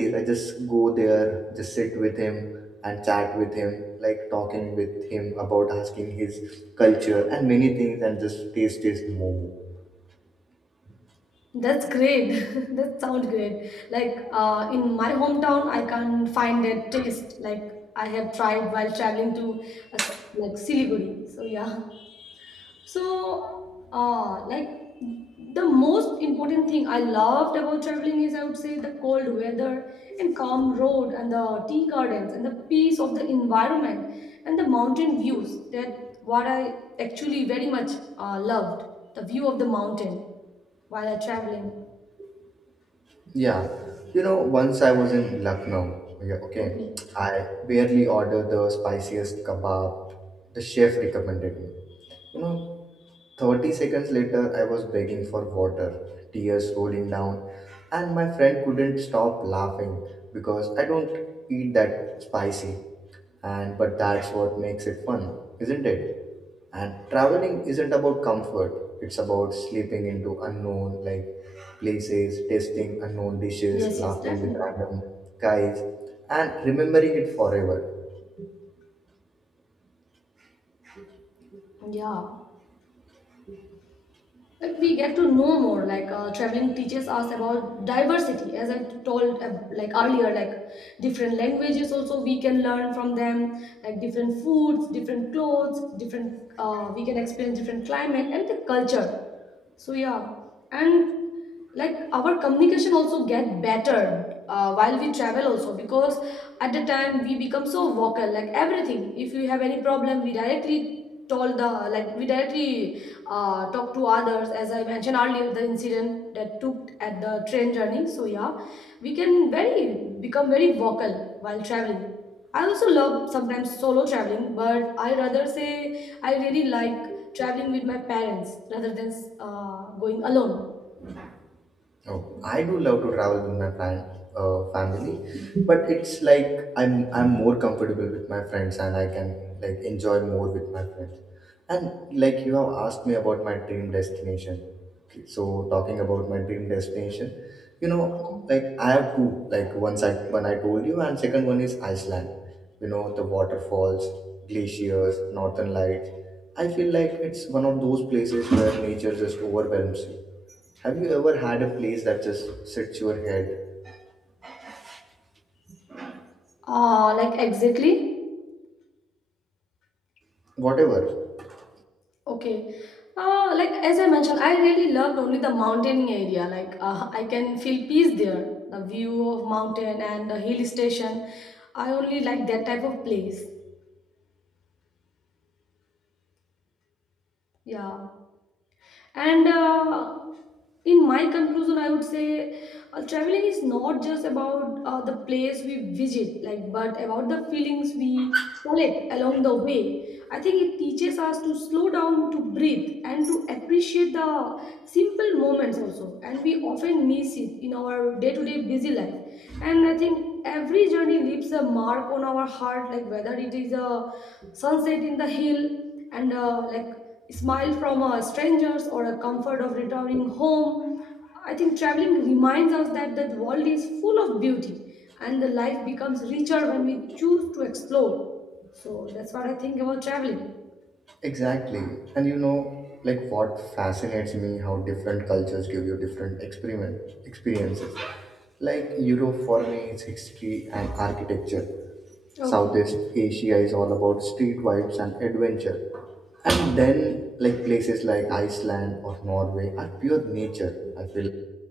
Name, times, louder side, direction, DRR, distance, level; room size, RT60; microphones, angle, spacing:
voice 1, 0.0-2.5 2.8-9.5 16.9-17.0 20.0-20.2 30.1-30.2 42.2-42.3 43.3-46.7 47.1-49.9 50.5-51.7 52.3-52.6 53.4-56.0 56.3-57.4 57.7-60.0 60.3-61.1 61.5-62.8 63.4-65.3 65.6-66.0 66.7-68.7 69.0-71.2 71.6-75.0 75.4-75.8 76.3-77.8 78.4-78.5 80.9-81.1 81.5-81.6 83.5-83.6 96.7-96.8 127.1-127.5 131.0-131.3 132.1-134.0 134.3-141.1 141.7-144.6 145.1-147.4 147.8-148.1 148.5-152.3 152.8-154.1 154.5-156.0 156.6-160.2 160.8-163.5 163.8-164.0 164.4-165.0 165.9-166.2 170.6-171.1 171.5-171.6 198.3-198.5 209.5-209.6 214.4-214.5 227.1-227.2 231.2-232.7 233.0-237.0 237.3-238.2 238.6-241.7 242.4-246.1 246.4-251.3, right 3 dB, 30° right, 3 dB, 4.1 m, -25 dB
voice 2, 11.5-17.6 18.0-20.0 20.3-23.6 23.9-24.7 25.0-29.8 30.2-34.0 34.4-35.9 36.2-36.7 37.0-37.9 38.2-38.7 39.2-40.2 40.9-41.7 46.7-46.9 52.2-52.3 73.7-74.6 81.8-82.3 84.6-90.5 90.7-96.3 96.6-99.1 99.9-100.3 100.7-101.1 101.7-110.9 111.3-122.1 122.5-127.0 127.3-128.4 128.7-129.1 129.4-130.6 148.3-148.4 166.7-168.0 172.3-183.3 187.7-188.1 189.1-190.2 190.8-198.3 198.6-199.9 200.3-209.1 209.4-214.3 214.6-215.7 216.1-216.8 217.3-220.8 221.3-224.8 225.2-228.2 228.8-230.5 242.4-242.7, left 4 dB, 70° left, 4 dB, 4.3 m, -24 dB
22.5 x 21.5 x 7.0 m, 1.1 s
cardioid pair, 90°, 0 cm